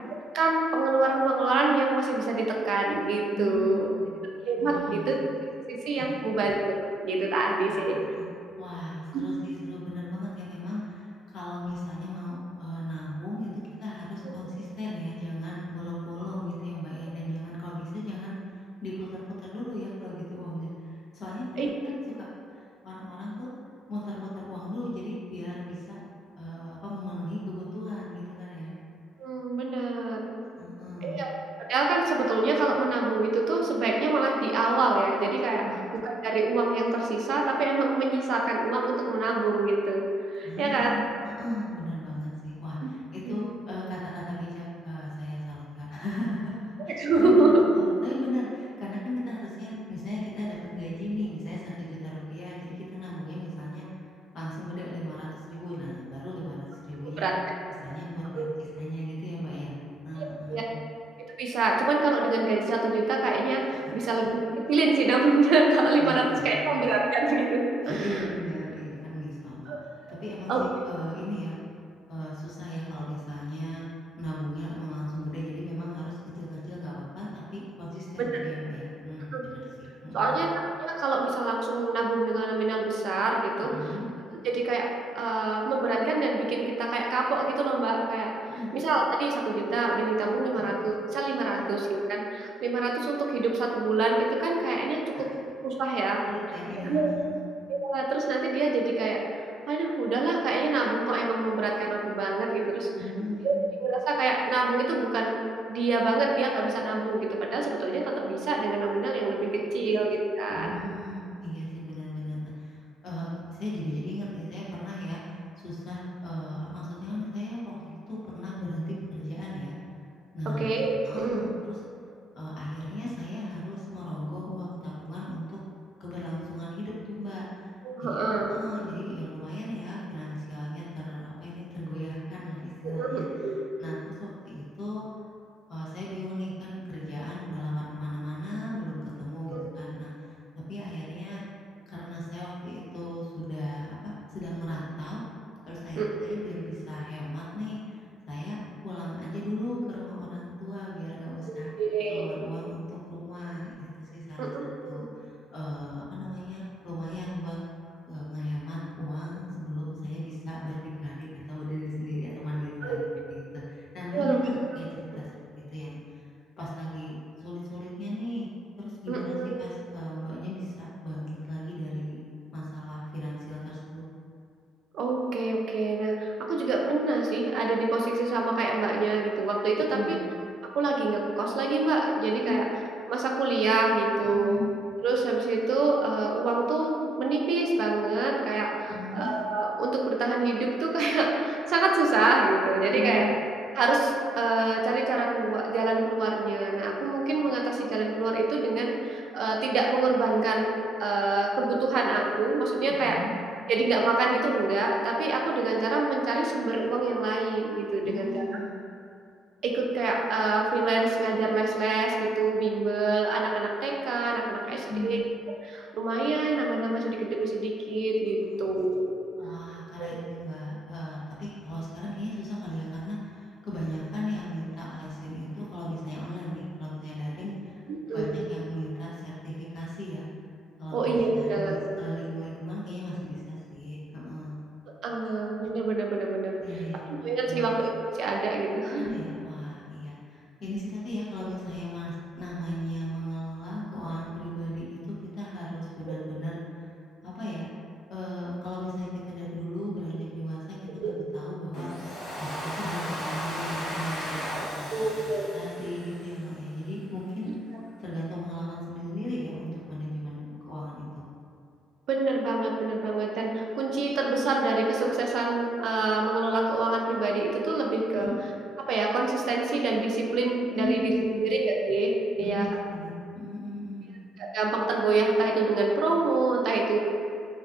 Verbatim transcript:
Kan pengeluaran-pengeluaran yang masih bisa ditekan gitu, jadi hemat gitu di satu sisi yang membantu, gitu tadi sih. Wah, seru sih, seru, bener banget ya memang kalau misalnya mau, eee, nabung itu kita harus konsisten ya, jangan bolong-bolong gitu ya, Mbak, ya, dan jangan kalau bisa jangan diputar-putar dulu ya kalau gitu uangnya. Soalnya kan Iya. kadang suka orang-orang tuh muter-muter uang dulu jadi biar bisa, eee, apa, memenuhi kebutuhan gitu kan ya. Mmm, bener. Iya, Heeh. padahal kan sebetulnya kalau menabung itu tuh sebaiknya malah di awal ya, jadi kayak Mhm. bukan dari uang yang tersisa, tapi emang menyisakan uang untuk menabung gitu, ya kan? Ah, heeh, bener banget sih. Wah, itu, Mhm. eee, kata-kata bijak, eee, saya salut, Kak. Heeh, tapi bener, karena kan kita harusnya misalnya kita dapat gaji nih, misalnya satu juta rupiah jadi kita nabungnya misalnya langsung udah lima ratus ribu, nah baru lima ratus ribunya Berat kan? sisanya buat buat sisanya gitu ya, Mbak, ya? Iya iya, Heeh. itu bisa, cuman kalau dengan gaji satu juta kayaknya bisa lebih dikecilin sih nabungnya, kalau lima ratus kayaknya memberatkan gitu. Oh, iya bener, iya kan bisa, Mbak. Tapi emang sih, Oke. eee, ini ya, eee, susah ya kalau misalnya nabungnya emang langsung gede, jadi memang harus kecil-kecil nggak apa-apa, tapi konsisten Bener, gitu ya, Mbak, ya? Mmm, mhm. bener sih, mhm. Soalnya takutnya kalau misal langsung nabung dengan nominal besar gitu, Mhm. itu jadi kayak, eee, memberatkan dan bikin kita kayak kapok gitu loh, Mbak, kayak Mhm. misal tadi satu juta udah ditabung lima ratus, misal lima ratus gitu kan, lima ratus untuk hidup satu bulan itu kan kayaknya cukup susah ya. Sulit ya, iya, Iya heeh heeh. iya, terus nanti dia jadi kayak, "Aduh udahlah kayaknya nabung kok emang memberatkan aku banget," gitu, terus dia jadi Mmm. ngerasa kayak nabung itu bukan dia banget, dia nggak bisa nabung gitu, padahal sebetulnya tetap bisa dengan nominal yang lebih kecil gitu kan. Mmm, iya sih, bener bener. Nah, eee, saya juga jadi inget nih, saya pernah ya susah, eee, maksudnya kan saya waktu itu pernah berhenti pekerjaan ya. Nah Oke, heeh, mhm. terus, eee, akhirnya saya harus merogoh uang tabungan untuk keberlangsungan hidup tuh, Mbak. Jadi Heeh. heeh, jadi ya lumayan ya finansialnya ter apa ini, tergoyahkan lah Mhm istilahnya. Nah, mhm. terus waktu itu, eee, saya bingung nih kan kerjaan udah lamar ke mana-mana belum ketemu gitu kan. Nah, tapi akhirnya karena saya waktu itu sudah apa, sedang merantau, terus akhirnya saya Mhm. biar bisa hemat nih, saya pulang aja dulu ke rumah orang tua biar nggak usah Oke. keluar uang untuk rumah. Itu sih salah satu, Mhm. eee, apa namanya, lumayan buat, eee, ngehemat uang sebelum saya bisa berdikari atau berdiri sendiri atau mandiri lagi gitu. Nah, Mbak ada nggak kayak cerita seperti itu yang pas lagi sulit-sulitnya nih, terus gimana sih Mhm. pas, eee, Mbaknya bisa bangkit lagi dari masalah finansial tersebut? Oke oke. Nah, aku juga pernah sih ada di posisi sama kayak Mbaknya gitu, waktu itu tapi Mhm. aku lagi ngekos lagi, Mbak, jadi kayak masa kuliah gitu. Mhm. Terus habis itu, eee, uang tuh menipis banget kayak, Mhm. eee, untuk bertahan hidup tuh kayak sangat susah gitu. Jadi kayak Mmm. harus, eee, cari cara keluar jalan keluarnya. Nah, aku mungkin mengatasi jalan keluar itu dengan, eee, tidak mengorbankan, eee, kebutuhan aku, maksudnya kayak Mhm. jadi nggak makan itu enggak, tapi aku dengan cara mencari sumber uang yang lain gitu, dengan cara Mmm. ikut kayak, eee, freelance ngajar les-les gitu, bimbel anak-anak T K, anak-anak S D Mmm. gitu kan, lumayan nambah-nambah sedikit demi sedikit gitu. Wah, keren sih, Mbak, eee, tapi kalau sekarang kayaknya susah kali ya karena kebanyakan yang minta lesin itu kalau misalnya online nih, kalau misalnya daring banyak Mhm. yang minta sertifikasi ya. Kalau Oh iya misalnya bener. sekeliling lingkungan kayaknya masih bisa sih, heeh. Heeh, bener bener bener bener. Iya iya, Tapi lumayan sih waktu itu masih ada gitu. ada ya? Wah, iya. Ini sih tapi ya kalau misalnya mas namanya mengelola keuangan pribadi itu kita harus benar-benar, apa ya, eee, kalau misalnya kita dari dulu beranjak dewasa kita Mhm. lebih tahu bahwa, eee, kita harus bagaimana gitu mengelola keuangan Betul. investasi gitu ya, Mbak, ya. Jadi mungkin Iya. tergantung pengalaman sendiri-sendiri ya untuk manajemen keuangan itu. Bener banget bener banget, dan kunci terbesar dari kesuksesan, eee, mengelola keuangan pribadi itu tuh lebih ke, Mhm. apa ya, konsistensi dan disiplin dari diri Mmm, sendiri nggak sih? Iya bener kan? bener, mhm mhm mhm. Biar nggak gampang tergoyah entah itu dengan promo, entah itu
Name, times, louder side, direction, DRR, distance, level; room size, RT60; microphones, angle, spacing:
voice 1, 0.3-3.9 4.4-5.2 5.7-6.7 7.0-8.0 9.1-9.2 14.2-14.3 21.6-21.7 29.2-30.3 31.0-31.3 31.7-35.6 35.9-40.9 42.8-42.9 43.2-43.4 47.0-47.6 57.2-57.3 58.4-58.5 60.5-60.6 61.4-68.3 69.7-69.8 70.5-70.6 78.2-78.3 79.3-79.4 80.1-80.5 80.8-83.7 84.4-84.9 85.1-95.3 95.6-96.2 96.8-97.1 97.7-99.2 99.7-102.9 103.4-103.5 103.8-105.4 105.7-110.7 120.6-121.4 127.8-128.5 132.8-133.6 139.5-139.6 146.0-146.1 151.5-152.3 154.4-155.0 162.8-163.0 164.1-164.4 169.1-169.6 174.9-180.2 180.7-182.6 183.1-184.5 185.0-193.3 193.8-200.7 201.0-203.1 203.7-208.4 209.6-215.2 215.7-219.1 220.0-220.2 227.9-228.3 230.9-231.8 235.0-236.5 237.1-239.1 246.1-246.2 251.0-251.1 254.9-255.5 262.1-268.3 268.9-272.7 274.4-277.0, right 3 dB, 70° right, 0 dB, 0.3 m, -26 dB
voice 2, 3.3-4.2 4.6-5.3 5.9-6.1 7.7-8.3 8.6-13.5 13.8-18.4 18.8-23.5 23.9-26.0 26.4-28.7 30.6-31.3 35.6-35.8 40.4-54.1 54.3-57.3 57.8-59.8 60.0-60.8 63.7-63.9 66.0-66.7 67.8-69.7 70.1-71.6 72.1-73.9 74.2-80.4 83.6-84.1 88.4-88.7 90.5-90.6 91.5-91.6 95.1-95.2 96.2-97.5 103.0-103.7 109.8-110.0 110.5-119.7 120.3-120.7 121.0-121.8 122.4-125.6 126.0-127.7 128.0-133.5 133.8-135.1 135.7-140.4 140.7-141.4 141.9-145.2 145.6-148.6 148.8-151.7 152.1-157.6 158.1-163.0 163.3-165.3 165.6-166.2 166.6-168.5 168.8-172.2 172.5-174.0 179.9-180.2 182.4-182.6 184.3-184.7 188.9-189.3 192.9-193.3 202.9-203.3 208.0-208.8 214.9-215.2 218.5-218.6 219.4-227.8 228.1-230.3 230.8-231.1 231.3-234.6 235.2-235.3 236.6-237.0 237.5-237.7 239.0-246.9 247.2-247.7 248.1-255.1 255.5-257.5 258.0-261.2 268.1-268.3 270.7-271.5 272.4-274.1, left 1 dB, 60° left, -6 dB, 0.7 m, -36 dB
Domestic sounds home sounds, 251.7-256.7, equal, 85° left, 0.9 m, -36 dB
2.5 x 2.4 x 2.3 m, 2.4 s
cardioid pair, 105°, 0 cm